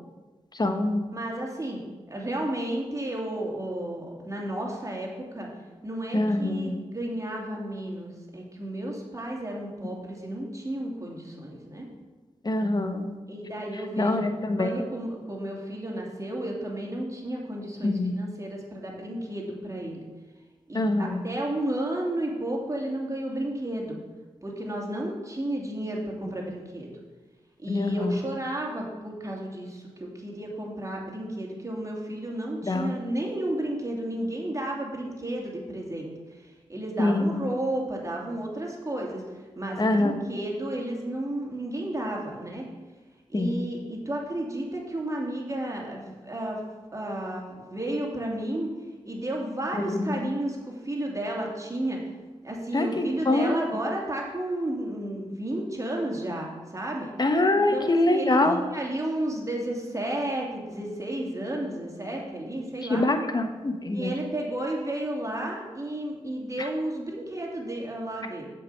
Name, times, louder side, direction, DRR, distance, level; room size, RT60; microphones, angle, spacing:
voice 1, 0.6-1.0 6.1-6.8 12.4-13.1 14.0-14.7 17.8-18.2 20.7-21.2 27.7-28.2 32.6-33.0 37.0-37.3 39.8-40.1 43.3-43.6 49.9-50.2 52.7-53.6 57.2-58.6 62.9-64.1, left 2 dB, 40° left, 6 dB, 1.2 m, -24 dB
voice 2, 1.1-1.8 2.1-5.5 5.8-11.9 13.3-14.2 14.6-20.0 20.7-24.0 24.4-26.9 27.6-36.1 36.7-39.2 39.6-42.7 43.3-46.6 46.9-48.7 49.0-52.0 52.4-56.5 56.7-57.1 57.5-63.0 63.9-68.5, right 1 dB, 30° right, -1 dB, 2.7 m, -32 dB
8.1 x 5.5 x 6.8 m, 1.3 s
cardioid pair, 50°, 11 cm